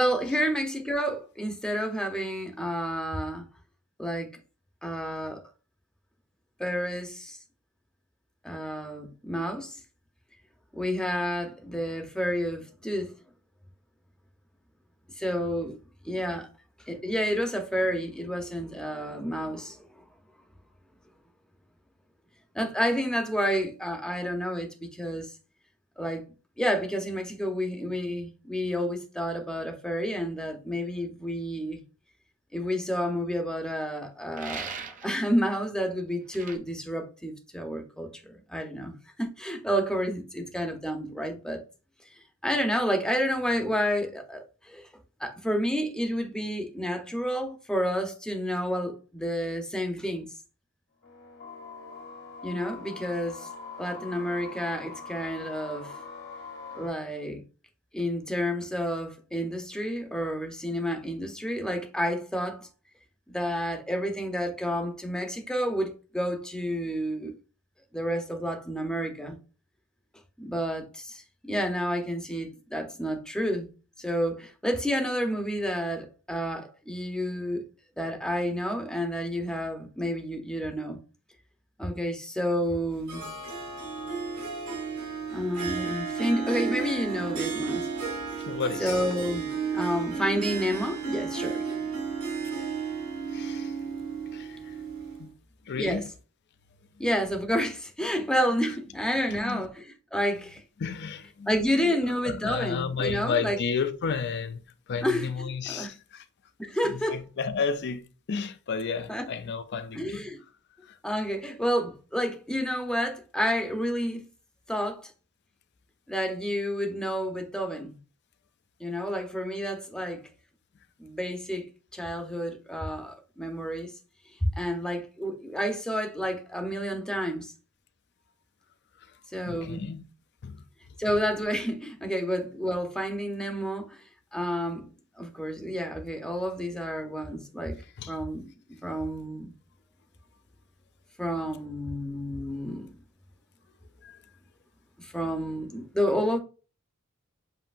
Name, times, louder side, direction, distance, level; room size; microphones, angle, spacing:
voice 1, 0.0-3.5 4.0-4.3 4.8-5.4 6.6-7.4 8.4-9.8 10.7-13.1 15.2-15.8 16.0-16.5 16.9-19.8 22.5-25.3 26.0-26.2 26.6-31.8 32.5-41.6 42.4-44.8 45.2-50.3 52.4-53.5 53.8-55.9 56.7-57.4 57.9-62.7 63.3-67.3 67.9-69.4 70.4-73.7 74.0-77.7 78.0-81.0 81.8-83.3 85.3-87.9 88.8-91.6 95.8-96.0 97.0-100.6 101.5-103.6 105.0-105.3 105.7-105.9 106.6-107.2 109.1-109.3 109.9-110.4 111.0-114.3 114.7-115.1 116.1-118.0 118.8-120.2 121.0-123.9 124.6-127.5 129.3-129.8 131.0-134.0 134.3-134.9 135.2-137.8 138.1-138.5 138.8-139.5 141.2-142.9 145.0-146.4, equal, 5° left, 0.8 m, -30 dB
sound 1, 34.3-35.2 36.3-36.6, right 6 dB, 40° right, 0.6 m, -38 dB
sound 2, 51.0-56.9, left 4 dB, 75° left, 2.0 m, -43 dB
Harp, 83.1-95.3, right 5 dB, 65° right, 2.3 m, -33 dB
voice 2, 88.4-89.0 93.3-93.8 94.3-94.8 95.2-95.3 95.7-96.1 99.3-99.6 100.8-102.0 102.2-106.3 106.8-110.3 110.8-111.0 129.0-129.2 129.5-130.1 130.4-130.6 131.0-131.2 138.0-138.2 144.0-144.2, left 5 dB, 50° left, 0.5 m, -33 dB
7.5 x 2.8 x 2.5 m
head